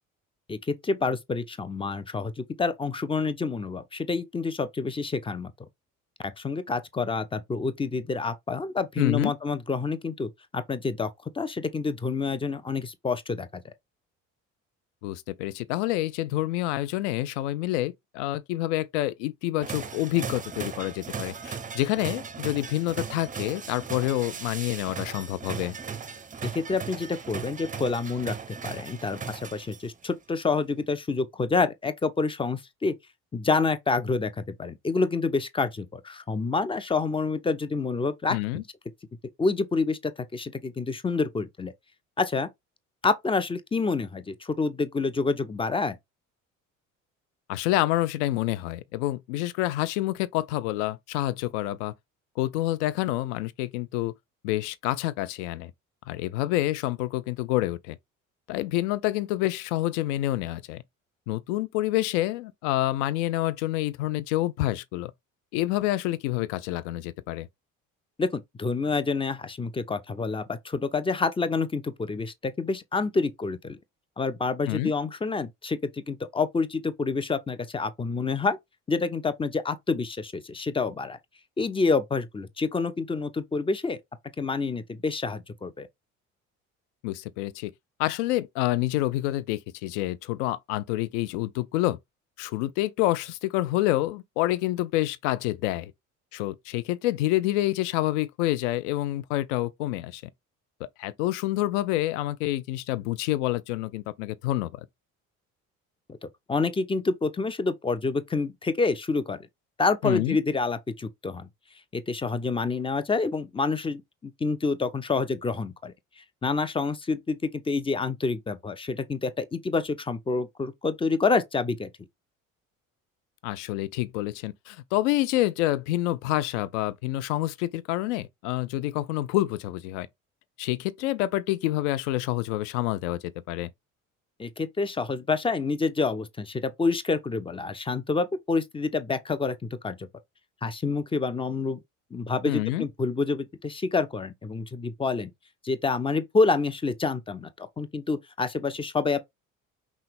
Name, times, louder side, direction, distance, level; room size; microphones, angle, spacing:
voice 1, 0.5-5.5 6.4-13.6 26.5-32.9 33.3-38.4 39.4-41.7 42.2-42.5 43.0-46.0 68.2-73.8 74.2-78.6 78.9-81.2 81.6-84.0 84.4-85.9 106.2-109.4 109.8-111.5 111.9-121.9 134.4-140.1 140.6-141.8 142.1-145.3 145.6-149.2, left 4 dB, 15° left, 0.6 m, -28 dB
voice 2, 9.0-9.3 15.0-25.8 38.3-38.6 47.5-51.9 52.4-54.1 54.4-55.7 56.1-58.0 58.5-60.8 61.3-65.1 65.5-67.5 74.7-74.9 87.0-87.7 88.0-92.0 92.4-95.9 96.3-100.2 101.0-104.9 110.0-110.4 123.4-130.1 130.6-133.2 133.5-133.7 142.4-142.9, left 16 dB, 60° left, 0.6 m, -27 dB
sound 1, 19.6-30.0, right 6 dB, 20° right, 0.8 m, -37 dB
5.7 x 2.4 x 3.4 m
figure-of-eight pair, 55°, 40 cm